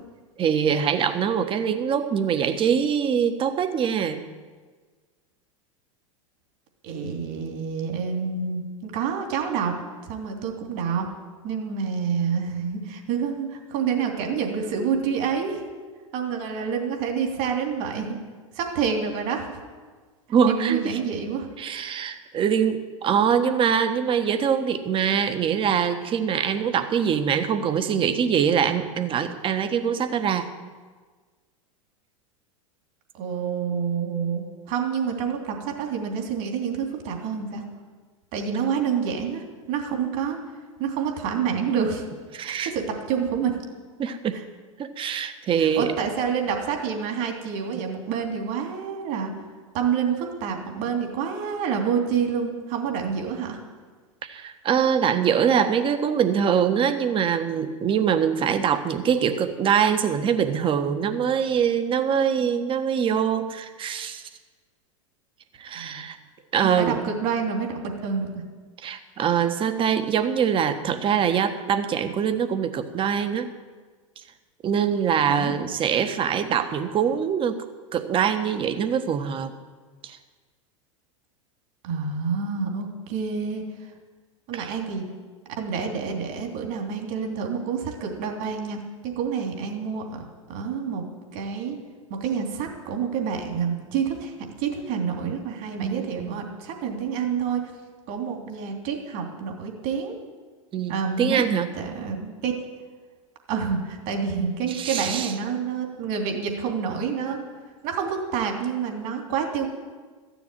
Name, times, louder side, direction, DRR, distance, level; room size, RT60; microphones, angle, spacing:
voice 1, 0.4-4.2 20.3-21.0 21.6-30.5 42.3-42.7 44.0-44.4 44.8-45.9 47.7-47.8 54.2-64.2 65.6-66.2 66.5-67.0 68.8-73.5 74.6-77.6 77.9-79.5 80.0-80.2 84.5-84.7 95.8-96.4 100.7-101.7 104.7-105.3, right 7 dB, 30° right, 9 dB, 1.3 m, -23 dB
voice 2, 6.8-9.7 10.1-11.1 11.4-15.7 16.1-18.2 18.5-19.4 20.4-21.5 33.2-37.6 38.3-40.4 40.8-42.0 42.4-43.5 45.6-49.3 49.7-53.6 65.8-66.0 66.6-68.3 75.3-75.6 81.8-83.6 84.5-85.1 85.6-90.2 90.5-91.0 91.3-91.8 92.1-94.3 94.6-97.6 98.1-100.1 100.9-101.4 101.7-102.5 103.5-107.4 107.8-109.7, right 6 dB, 50° right, 2 dB, 3.1 m, -28 dB
14.5 x 7.1 x 9.2 m, 1.4 s
hypercardioid pair, 90°, 17 cm